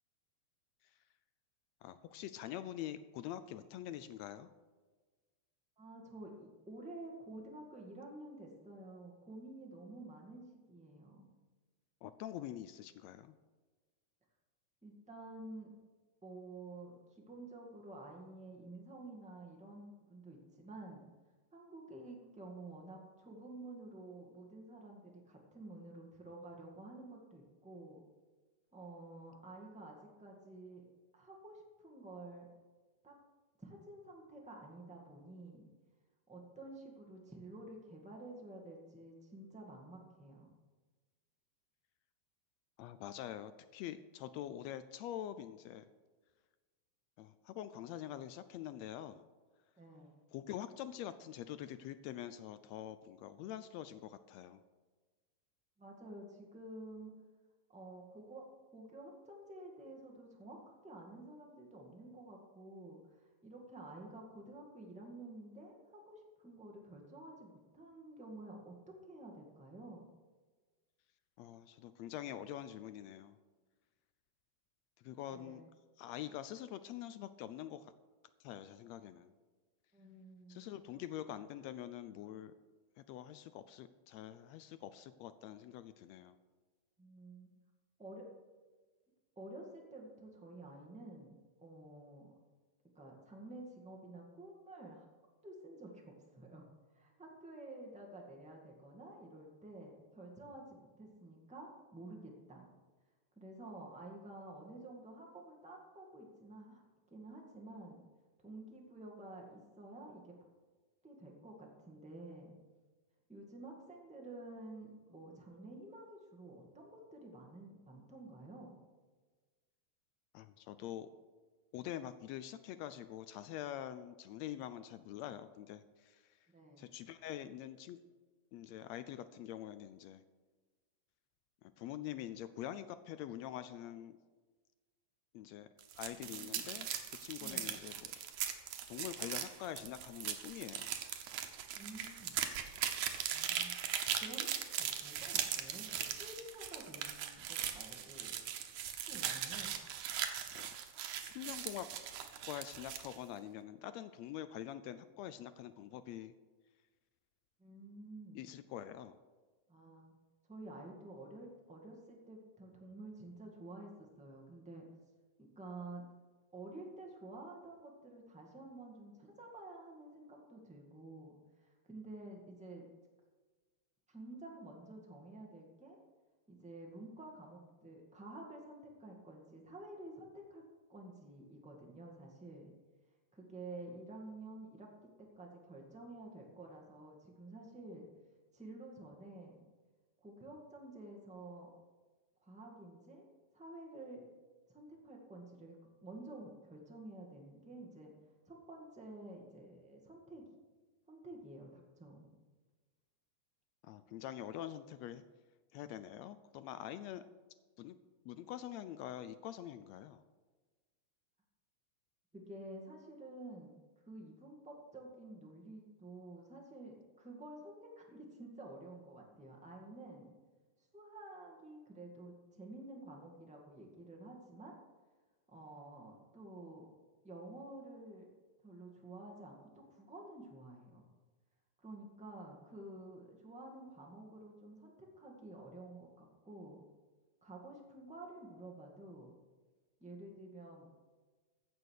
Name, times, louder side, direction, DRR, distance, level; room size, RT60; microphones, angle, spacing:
voice 1, 1.8-4.5 12.0-13.4 42.8-45.8 47.2-49.3 50.3-54.6 71.4-73.4 75.0-75.6 76.0-77.9 78.4-79.3 80.5-82.5 83.0-86.4 120.3-121.1 121.7-126.5 126.8-128.0 128.5-130.2 131.6-134.2 135.3-135.7 135.9-136.9 137.2-138.5 138.9-140.9 150.5-150.7 151.2-151.9 152.4-156.3 158.3-159.2 203.8-205.2 205.7-207.2 207.8-208.0 208.2-210.2, left 11 dB, 80° left, 13 dB, 1.6 m, -45 dB
voice 2, 5.8-11.2 14.8-15.7 16.2-21.0 21.5-28.0 28.7-30.8 31.1-32.5 33.0-33.1 33.6-35.7 36.3-40.5 49.8-50.2 55.8-57.1 57.7-58.4 58.7-68.8 69.1-70.0 75.3-75.6 79.9-80.7 87.0-87.5 88.0-88.3 89.3-92.3 92.9-95.1 95.4-96.7 96.9-102.7 103.3-106.8 107.1-108.0 108.4-110.4 111.0-112.6 113.3-118.8 126.5-126.9 136.2-136.7 137.4-137.8 141.7-142.4 143.3-144.5 144.8-148.4 149.0-149.8 157.6-158.5 159.7-160.1 160.5-164.8 165.4-166.1 166.5-172.8 174.1-176.0 176.5-180.6 180.9-182.7 183.3-184.9 185.2-188.1 188.5-189.6 190.2-191.7 192.4-193.3 193.5-194.3 194.7-195.7 196.0-198.1 198.4-200.4 201.1-202.3 212.3-220.3 220.9-224.8 225.5-226.9 227.2-228.3 228.6-231.0 231.8-236.8 237.4-239.3 240.0-240.9, right 2 dB, 5° right, 0 dB, 1.3 m, -51 dB
sound 1, 135.8-153.2, right 9 dB, 75° right, 2.3 m, -39 dB
15.0 x 6.8 x 6.5 m, 1.3 s
omnidirectional pair, 3.5 m